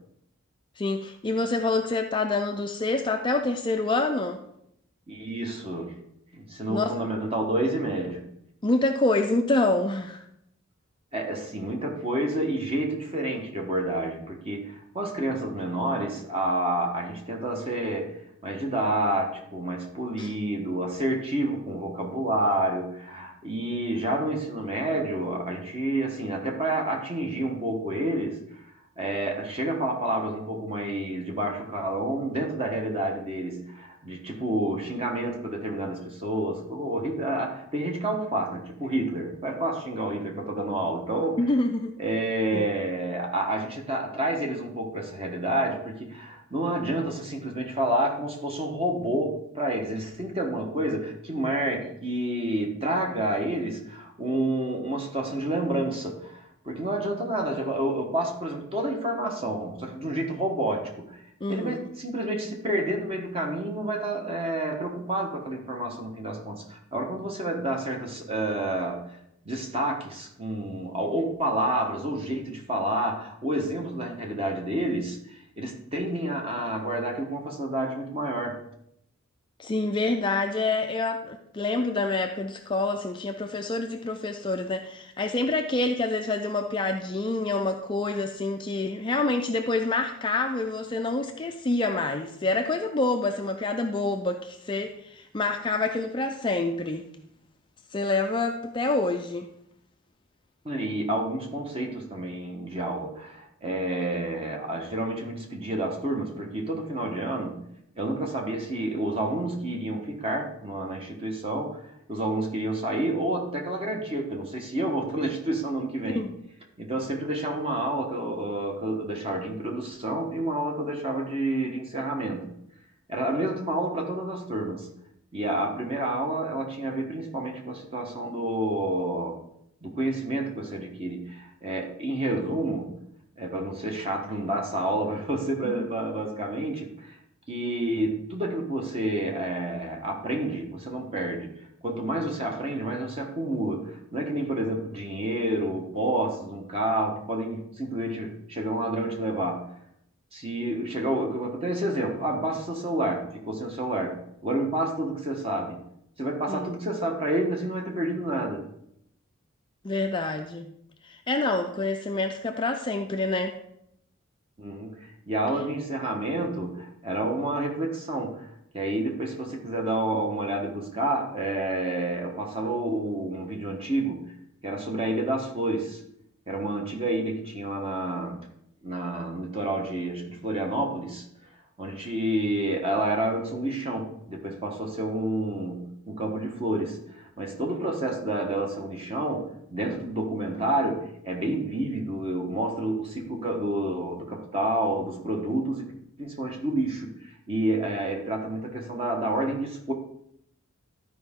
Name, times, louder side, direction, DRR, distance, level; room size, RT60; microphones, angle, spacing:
voice 1, 0.8-4.4 6.7-6.8 8.6-10.2 20.2-20.3 41.4-41.9 42.5-42.7 61.4-61.8 79.6-97.0 97.9-99.5 116.2-116.3 135.6-135.9 156.5-156.8 159.8-160.7 161.0-163.6, left 2 dB, 20° left, 5 dB, 0.4 m, -27 dB
voice 2, 5.1-5.9 6.3-8.2 11.1-28.6 29.0-41.4 42.0-61.2 61.5-69.0 69.4-78.6 100.6-107.6 108.0-111.8 112.1-116.3 116.8-122.5 123.1-124.9 125.3-129.4 129.8-132.9 133.4-137.2 137.5-141.5 141.8-149.7 150.3-155.8 156.2-158.6 164.6-174.3 174.6-176.0 176.5-178.5 178.8-181.2 181.8-195.9 196.2-199.9, right 1 dB, 25° right, 1 dB, 1.2 m, -29 dB
12.0 x 4.9 x 3.6 m, 0.74 s
head